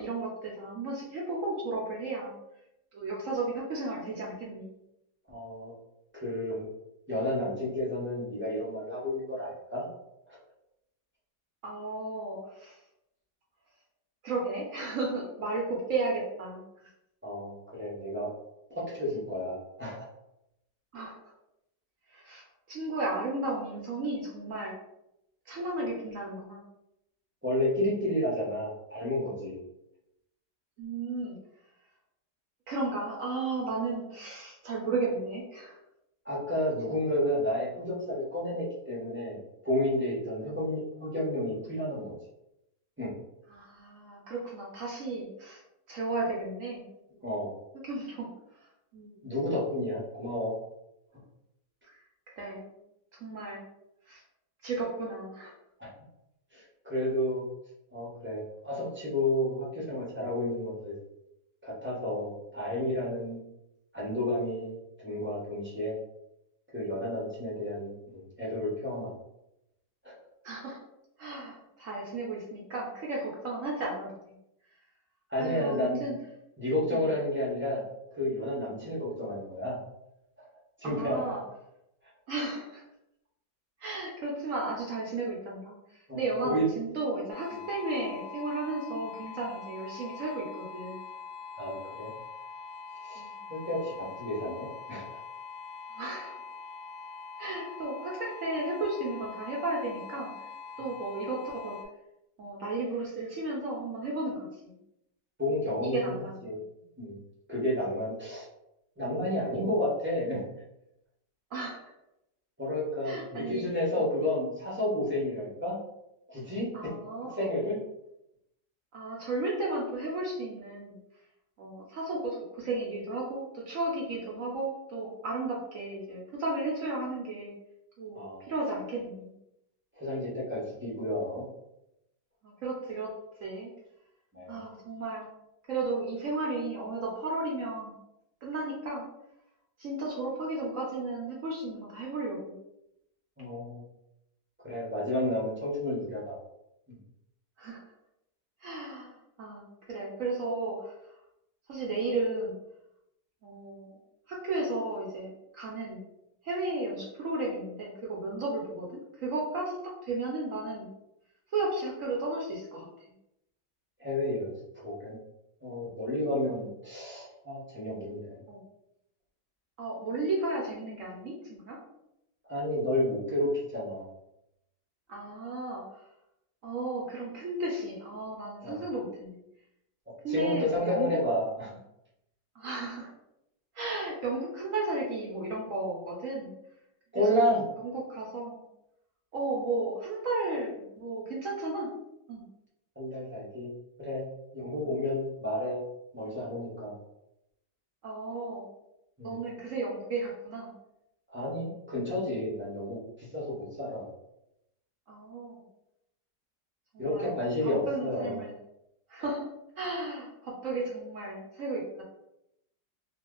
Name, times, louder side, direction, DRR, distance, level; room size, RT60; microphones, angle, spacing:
voice 1, 0.0-2.4 2.9-4.8 11.6-12.8 14.2-16.6 20.9-21.1 22.1-24.8 25.5-26.6 30.8-31.4 32.7-35.8 43.5-45.6 45.9-46.9 47.2-47.3 47.8-48.3 48.9-49.5 51.9-52.0 52.3-52.7 53.1-53.6 54.1-54.2 54.6-55.5 70.4-70.8 71.2-74.4 75.4-76.2 76.9-77.0 78.8-78.9 80.8-81.4 82.3-82.8 83.8-91.0 93.2-93.4 95.9-96.4 97.4-100.3 100.8-101.8 102.4-104.4 104.6-104.7 105.5-105.6 105.9-106.4 111.5-111.9 113.0-113.7 114.0-114.1 116.7-117.5 118.9-121.0 121.6-127.5 128.0-128.2 128.5-129.3 132.4-133.7 134.5-135.3 135.7-137.9 138.4-139.1 139.8-142.6 147.6-147.8 148.6-151.1 151.7-152.6 153.4-154.0 154.3-156.0 156.4-160.9 161.5-162.9 166.3-166.4 168.5-168.6 169.8-171.8 175.1-175.8 176.6-179.4 180.2-181.1 182.5-183.1 183.7-186.5 187.1-188.6 189.3-191.9 192.3-192.4 194.8-194.9 198.0-198.7 199.2-200.7 205.1-205.6 206.9-207.3 207.6-208.5 209.1-209.5 209.8-212.0, right 2 dB, 60° right, -3 dB, 1.0 m, -34 dB
voice 2, 5.3-5.7 6.2-6.7 7.1-9.9 10.3-10.4 17.2-18.3 18.7-20.0 27.4-29.6 36.2-42.1 43.0-43.1 47.2-47.5 49.2-50.5 55.8-55.9 56.5-57.4 57.9-60.9 61.6-63.4 63.9-66.0 66.7-69.1 70.0-70.1 75.3-76.0 76.6-77.8 78.1-79.8 80.8-81.3 86.1-86.7 91.6-92.1 93.0-93.2 93.5-95.1 105.4-106.6 107.0-107.2 107.5-108.5 109.0-110.4 112.6-115.8 116.3-116.9 117.3-117.8 128.1-128.5 130.0-131.4 134.3-134.6 143.4-143.8 144.6-146.3 146.9-147.0 164.0-164.5 164.8-165.2 165.6-168.4 172.5-174.1 178.6-178.8 180.3-181.7 187.1-187.6 193.0-193.7 194.0-194.3 194.5-195.8 196.1-196.9 199.2-199.4 201.3-204.1 207.0-208.4, left 1 dB, 10° right, -7 dB, 0.7 m, -31 dB
sound 1, 87.3-101.8, left 5 dB, 65° left, 0.6 m, -44 dB
2.8 x 2.4 x 3.7 m, 0.83 s
omnidirectional pair, 1.9 m